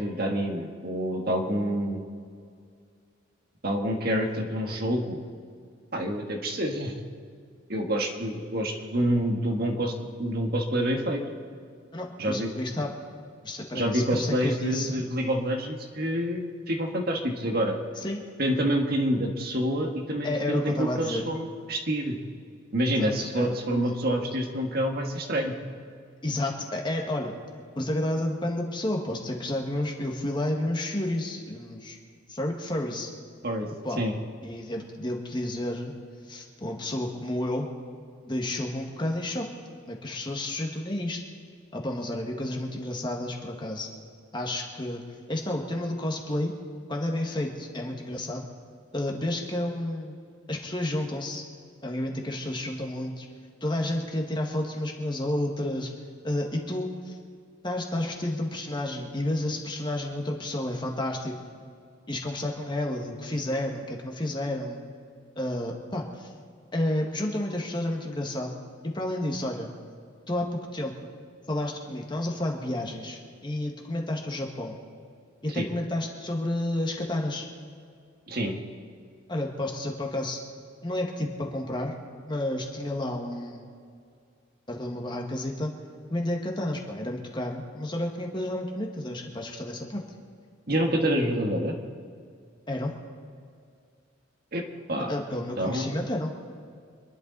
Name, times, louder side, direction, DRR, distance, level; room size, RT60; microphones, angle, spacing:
voice 1, 0.0-2.0 3.6-5.2 5.9-6.9 7.7-9.9 10.2-11.2 12.2-12.5 13.7-17.8 18.4-22.2 22.7-25.5 33.4-33.7 34.0-34.1 75.5-75.7 78.3-78.6 90.7-91.8 94.5-94.6 94.9-95.1 95.6-96.0, equal, 50° right, 2 dB, 1.7 m, -27 dB
voice 2, 11.9-12.9 13.4-15.0 18.0-18.2 20.2-21.3 23.0-23.5 23.8-23.9 26.2-27.3 27.8-32.0 32.3-33.1 33.8-34.0 34.4-35.9 36.3-37.7 38.2-39.5 39.9-41.2 41.7-43.9 44.3-45.0 45.3-46.5 46.9-48.4 48.9-50.2 50.5-51.5 51.8-53.3 53.6-55.9 56.2-57.2 57.6-61.4 62.1-64.8 65.4-66.3 66.7-68.6 68.8-69.7 70.3-71.1 71.5-74.8 75.4-77.5 79.3-80.4 80.8-82.0 82.3-83.7 84.7-85.7 86.1-90.0 92.7-92.9 95.1-96.3, left 1 dB, 25° left, 1 dB, 1.8 m, -31 dB
26.0 x 11.5 x 4.1 m, 2.2 s
head